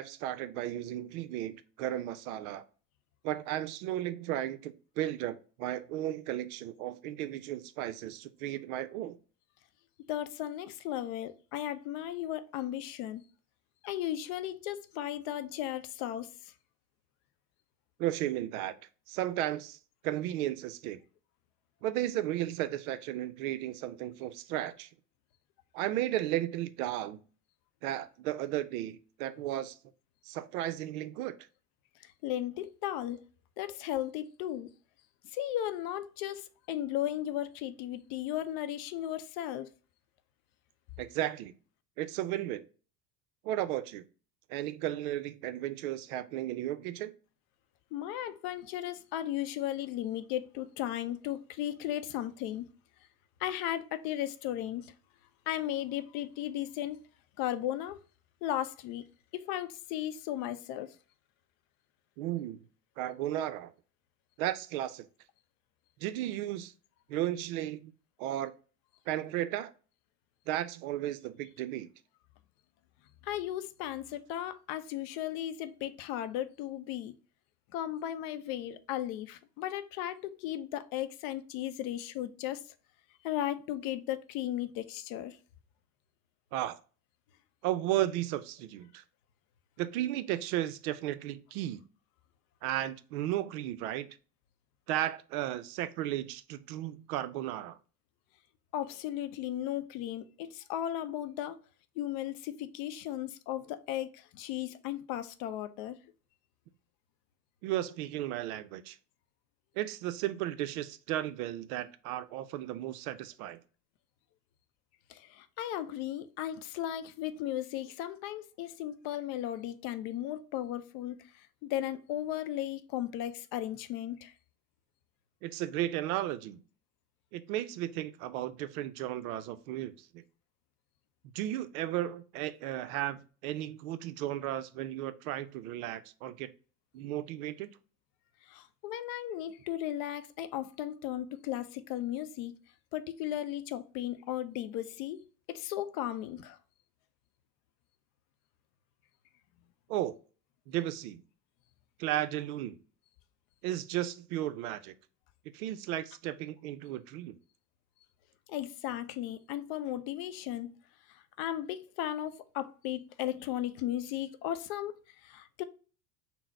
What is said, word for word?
I've started by using pre-made garam masala, but I'm slowly trying to build up my own collection of individual spices to create my own. That's the next level. I admire your ambition. I usually just buy the jar sauce. No shame in that. Sometimes convenience is king, but there is a real satisfaction in creating something from scratch. I made a lentil dal that the other day that was surprisingly good. Lentil dal. That's healthy too. See, you are not just enjoying your creativity, you are nourishing yourself. Exactly. It's a win-win. What about you? Any culinary adventures happening in your kitchen? My adventures are usually limited to trying to recreate something I had at a restaurant. I made a pretty decent carbona last week, if I would say so myself. Ooh, carbonara. That's classic. Did you use guanciale or pancreta? That's always the big debate. I use pancetta as usually is a bit harder to be come by my where I live, but I try to keep the eggs and cheese ratio just right to get that creamy texture. Ah, a worthy substitute. The creamy texture is definitely key, and no cream, right? That uh, sacrilege to true carbonara. Absolutely no cream. It's all about the emulsifications of the egg, cheese, and pasta water. You are speaking my language. It's the simple dishes done well that are often the most satisfying. I agree. It's like with music. Sometimes a simple melody can be more powerful than an overly complex arrangement. It's a great analogy. It makes me think about different genres of music. Do you ever eh, uh, have any go to genres when you are trying to relax or get motivated? When I need to relax, I often turn to classical music, particularly Chopin or Debussy. It's so calming. Oh, Debussy, Clair de Lune is just pure magic. It feels like stepping into a dream. Exactly. And for motivation, I'm a big fan of upbeat electronic music or some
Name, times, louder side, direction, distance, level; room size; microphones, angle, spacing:
voice 1, 0.0-2.6 3.2-9.2 18.0-18.8 19.1-19.8 20.0-21.0 21.8-24.9 25.7-27.2 27.8-29.8 30.3-31.4 41.0-41.5 42.0-42.7 43.4-44.0 44.5-47.1 62.2-62.6 63.0-63.7 64.4-65.1 66.0-66.7 67.1-67.9 68.2-68.5 69.1-69.7 70.5-71.9 86.5-86.8 87.6-89.0 89.8-91.8 92.6-94.1 94.9-97.8 107.6-109.0 109.8-113.6 125.4-126.6 127.3-130.2 131.3-136.5 136.9-137.8 149.9-150.1 150.7-151.2 152.0-152.8 153.6-154.9 155.5-157.4, right 13 dB, 65° right, 0.5 m, -34 dB
voice 2, 10.1-13.2 13.8-16.5 32.0-33.2 33.6-34.7 35.2-39.7 47.9-52.7 53.4-54.9 55.5-57.0 57.4-58.0 58.4-59.0 59.3-61.0 73.2-77.1 77.7-82.6 83.2-85.4 98.7-101.6 102.0-106.0 115.1-124.3 138.4-142.5 142.9-145.2 145.5-146.6 158.5-160.7 161.1-165.6, left 12 dB, 50° left, 0.5 m, -36 dB
3.9 x 2.1 x 4.0 m
hypercardioid pair, 80°, 48 cm